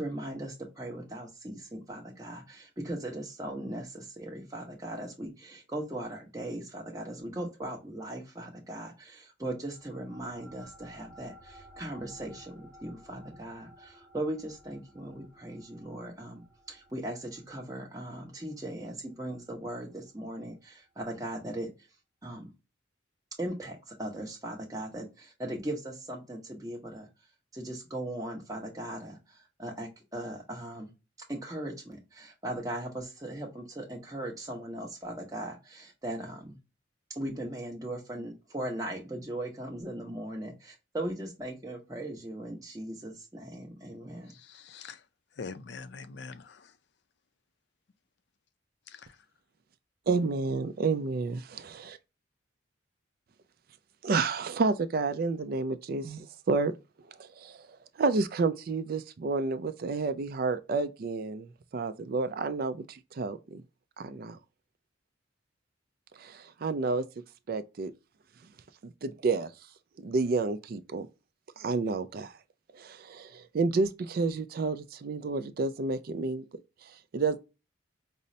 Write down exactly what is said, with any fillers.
Remind us to pray without ceasing, Father God, because it is so necessary, Father God, as we go throughout our days, Father God, as we go throughout life, Father God, Lord, just to remind us to have that conversation with you, Father God. Lord, we just thank you and we praise you, Lord. Um, we ask that you cover um, T J as he brings the word this morning, Father God, that it um, impacts others, Father God, that, that it gives us something to be able to, to just go on, Father God, uh, uh, uh, um, encouragement, Father God, help us to help them to encourage someone else, Father God, that um, weeping may endure for, for a night, but joy comes in the morning. So we just thank you and praise you in Jesus' name. Amen. Amen. Amen. Amen. Amen. Father God, in the name of Jesus, Lord, I just come to you this morning with a heavy heart again, Father. Lord, I know what you told me. I know. I know it's expected. The deaf, the young people. I know, God. And just because you told it to me, Lord, it doesn't make it mean that it does.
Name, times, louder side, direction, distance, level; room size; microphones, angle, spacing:
voice 1, 0.0-21.7 22.2-22.5 23.4-27.1 27.5-30.9 31.3-36.6 37.1-44.3, right 1 dB, 20° right, 0.8 m, -39 dB
sound 1, 9.7-20.5, equal, 10° left, 1.0 m, -56 dB
voice 2, 44.3-45.0 45.4-46.7 48.9-49.1, left 4 dB, 60° left, 0.4 m, -43 dB
voice 3, 50.1-52.0 54.0-56.7 57.2-57.6 58.0-63.6 64.0-64.4 66.2-67.0 67.5-67.9 68.8-69.5 70.0-71.1 71.6-72.3 72.7-76.4 77.1-77.4, right 4 dB, 50° right, 0.3 m, -30 dB
5.3 x 2.0 x 2.6 m
head